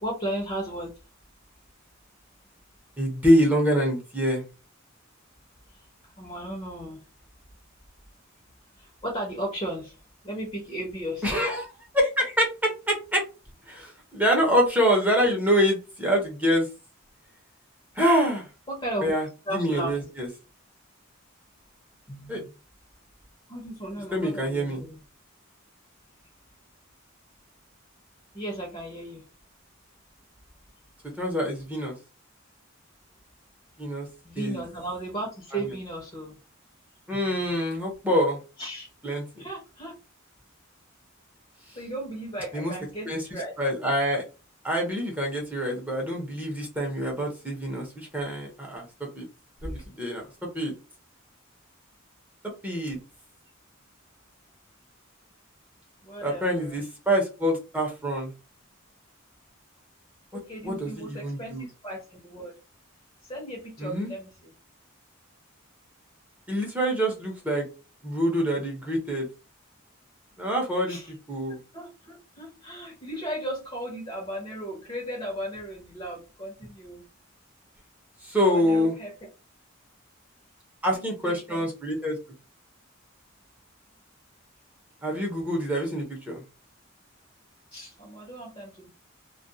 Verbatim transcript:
What planet has what? A day longer than its year. Come on, I don't know. What are the options? Let me pick A, B, or C. There are no options. Whether you know it, you have to guess. Oh What kind of yeah, give me your stuff? best guess. Hey, What's this one? No, just tell me you can hear me. Yes, I can hear you. So it turns out it's Venus. Venus is Venus, and I was about to say planet. Venus, so Hmm, Okpo. Plenty. so you don't believe I, The I most can get it expensive right? spice. I I believe you can get it right, but I don't believe this time you're about to say Venus. Which kind? Ah, uh, stop it. Don't be today now. Stop it. Stop it. Apparently, Whatever. this spice called saffron. What Okay, the, what the does it most even expensive do? spice in the world. Send me a picture of it. Mm-hmm. Let me see. It literally just looks like Rodo that they grated. Now for all these people. You literally just called it habanero, created habanero in the lab. Continue. Habanero So pepper. asking Makes questions sense. related to have you googled it? Have you seen the picture? Um, I don't have time to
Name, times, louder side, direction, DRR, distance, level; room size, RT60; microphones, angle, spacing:
voice 1, 0.0-1.0 5.7-7.0 8.7-10.0 10.2-11.4 18.7-19.1 19.5-20.1 22.1-22.5 23.5-25.0 28.3-29.2 34.2-36.4 37.1-37.5 38.6-38.9 39.4-39.9 41.7-43.5 49.6-49.9 56.0-56.8 60.3-62.5 63.2-64.5 70.9-71.1 71.7-77.0 78.5-79.1 80.9-81.7 87.7-88.9, right 1 dB, 25° left, -1 dB, 0.8 m, -36 dB
voice 2, 3.0-4.4 11.2-13.2 13.7-16.7 17.9-18.5 19.0-19.3 19.5-20.3 22.3-22.4 24.1-24.8 31.2-31.9 33.8-34.1 34.3-34.6 37.1-38.4 39.0-39.2 42.5-42.7 43.1-43.2 43.6-44.2 44.6-48.8 49.1-49.2 49.6-50.2 50.5-50.7 52.6-53.0 56.2-58.3 60.6-61.7 63.8-64.1 66.5-67.7 68.0-69.3 70.4-71.0 71.3-71.6 78.2-78.9 80.8-82.2 85.0-86.4, equal, 10° right, -1 dB, 0.7 m, -25 dB
2.3 x 2.2 x 2.7 m, 0.30 s
head